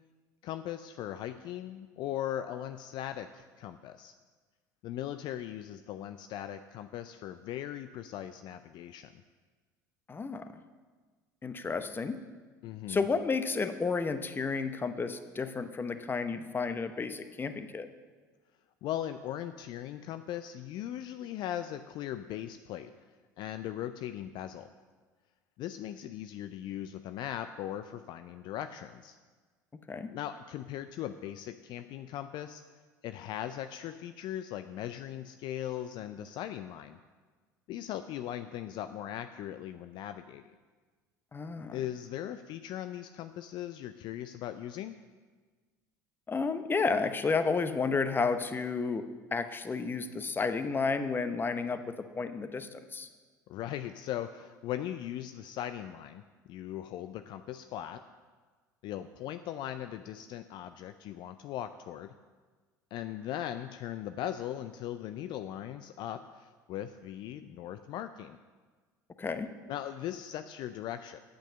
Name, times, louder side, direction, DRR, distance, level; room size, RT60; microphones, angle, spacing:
voice 1, 0.4-4.1 4.8-9.1 12.6-13.0 18.8-22.9 23.4-24.7 25.6-29.2 30.1-32.6 33.0-37.0 37.7-40.5 41.7-45.0 53.5-56.2 56.5-58.0 58.8-62.1 62.9-68.4 69.7-71.2, left 11 dB, 50° left, 10 dB, 0.4 m, -39 dB
voice 2, 10.1-10.4 11.4-12.2 12.9-17.9 29.9-30.1 41.3-41.8 46.3-49.0 49.3-53.1 69.2-69.5, left 4 dB, 20° left, 10 dB, 0.8 m, -31 dB
8.9 x 7.7 x 6.8 m, 1.4 s
figure-of-eight pair, 65°, 10 cm